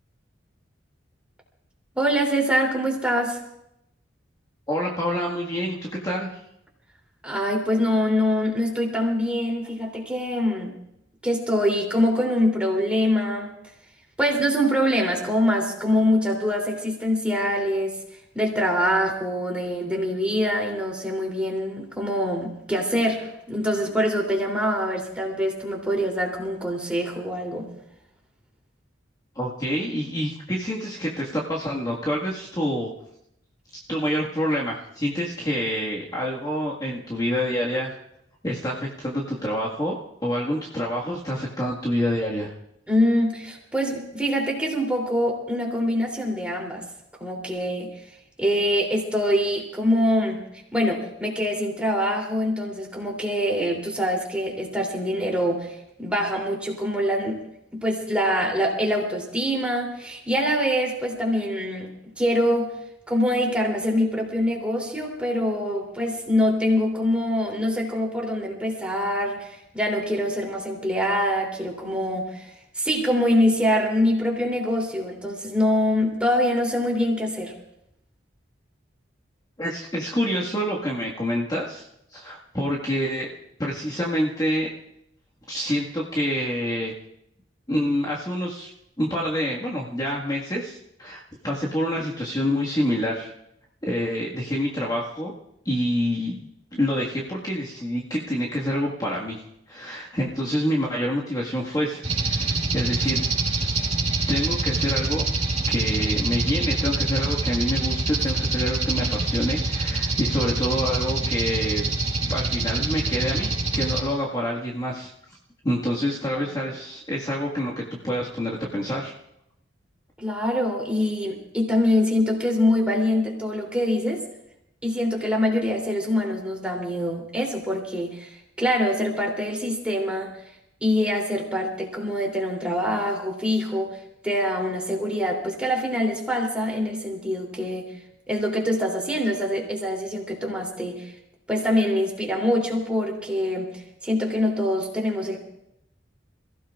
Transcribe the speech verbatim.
Hola César, ¿cómo estás? Hola Paula, muy bien. ¿Y tú qué tal? Ay, pues no, no, no estoy tan bien. Fíjate que, mm, que estoy como con un problema. Pues no son problemas, como más como muchas dudas existenciales del trabajo, de, de mi vida y no sé muy bien cómo qué hacer. Entonces por eso te llamaba a ver si tal vez tú me podrías dar como un consejo o algo. Ok, ¿y, y qué sientes que te está pasando? ¿Cuál es tu, tu mayor problema? ¿Sientes que algo en tu vida diaria está afectando tu trabajo o algo en tu trabajo está afectando tu vida diaria? Mm, pues fíjate que es un poco una combinación de ambas, como que eh, estoy como, bueno, me quedé sin trabajo, entonces como que eh, tú sabes que estar sin dinero baja mucho como la, pues la, la, el autoestima y a la vez pues también quiero como dedicarme a hacer mi propio negocio, pero pues no tengo como, no sé cómo por dónde empezar, ya no quiero ser más empleada, quiero como sí, como iniciar mi propio negocio, entonces no, todavía no sé muy bien qué hacer. Es, es curioso lo que me comentas, porque precisamente siento que mm, hace unos un par de, bueno, ya meses, pasé por una situación muy similar. Eh, dejé mi trabajo y lo dejé porque decidí que tenía que hacer algo para mí. Entonces mi mayor motivación fue esa. Es decir, tengo que hacer algo que me llene, tengo que hacer algo que a mí me guste, tengo que hacer algo que me apasione y sobre todo algo que al final me quede a mí, que no lo haga para alguien más. Entonces tal vez es, es algo que en lo que tú puedas ponerte a pensar. Claro, y, y también siento que es muy valiente todo lo que dices y siento que la mayoría de seres humanos nos da miedo eso, porque claro, ser parte del sistema y hacer parte como de tener un trabajo fijo te da una seguridad, pues que a la final es falsa en el sentido que es lo que tú estás haciendo, esa, de- esa decisión que tomaste, pues también me inspira mucho porque siento que no todos tenemos el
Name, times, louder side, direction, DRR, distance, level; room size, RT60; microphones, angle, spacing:
voice 1, 1.9-3.4 7.2-10.7 11.2-13.5 14.2-18.0 18.3-27.7 42.9-46.8 47.2-47.9 48.4-50.4 50.7-57.4 57.7-61.9 62.2-62.7 63.1-77.5 116.3-116.4 120.2-124.2 124.8-130.3 130.8-134.0 134.2-137.9 138.3-141.1 141.5-143.7 144.0-145.4, equal, 5° right, -1 dB, 3.2 m, -24 dB
voice 2, 4.7-6.4 29.4-32.9 33.9-37.9 38.4-42.5 79.6-81.9 82.1-83.3 83.6-84.7 85.5-86.9 87.7-88.7 89.0-93.3 93.8-95.3 95.7-96.5 96.7-99.4 99.7-103.2 104.3-105.3 105.7-111.8 112.3-115.1 115.6-119.1, equal, 20° left, -4 dB, 1.8 m, -27 dB
sound 1, 102.0-114.0, right 2 dB, 35° right, 4.9 m, -25 dB
28.0 x 16.0 x 2.5 m, 0.80 s
head